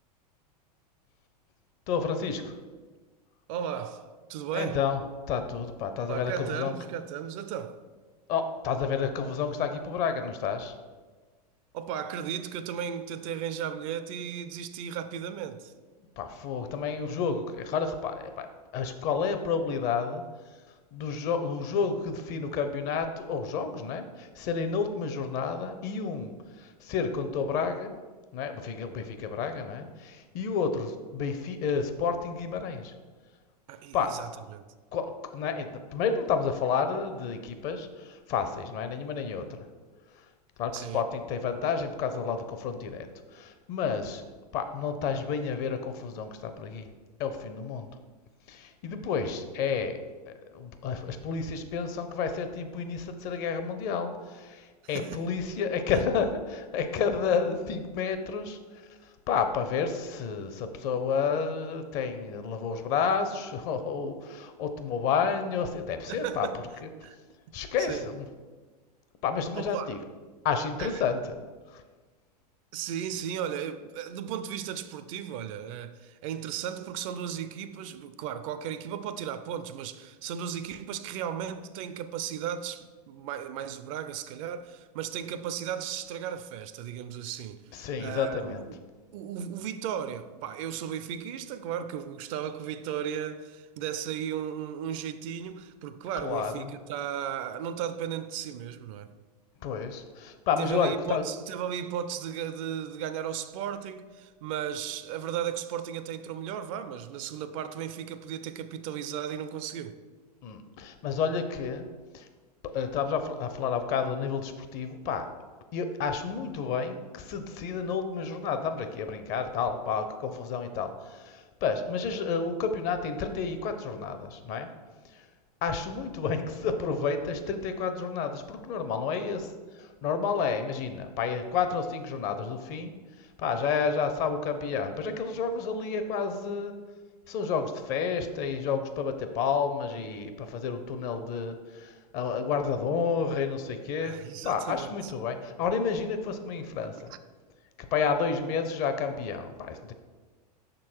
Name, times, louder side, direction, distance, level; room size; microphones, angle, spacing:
voice 1, 1.9-2.5 4.5-5.0 5.3-6.7 8.3-10.7 16.2-18.5 18.7-20.2 20.9-27.9 28.3-32.9 33.9-34.1 34.9-39.4 40.6-43.1 43.3-44.2 44.5-46.9 47.2-47.9 48.5-49.9 50.5-58.6 59.3-66.5 67.5-68.3 69.2-70.0 70.4-71.3 71.7-71.8 87.7-88.6 96.2-96.7 99.6-101.2 110.4-111.8 112.1-112.3 112.7-115.3 115.7-124.7 125.1-125.3 125.6-129.5 129.8-132.9 133.2-136.7 137.3-144.1 144.4-147.1 147.9-149.9, left 6 dB, 45° left, 0.7 m, -30 dB
voice 2, 3.5-4.8 6.1-7.8 11.7-15.7 33.7-34.6 40.7-41.0 54.9-55.3 66.1-66.6 67.0-67.2 67.8-68.1 69.5-70.0 70.8-71.0 72.7-88.8 89.1-99.1 100.6-110.0 144.0-145.1, right 9 dB, 55° right, 0.4 m, -35 dB
5.9 x 3.8 x 4.5 m
hypercardioid pair, 100°, 21 cm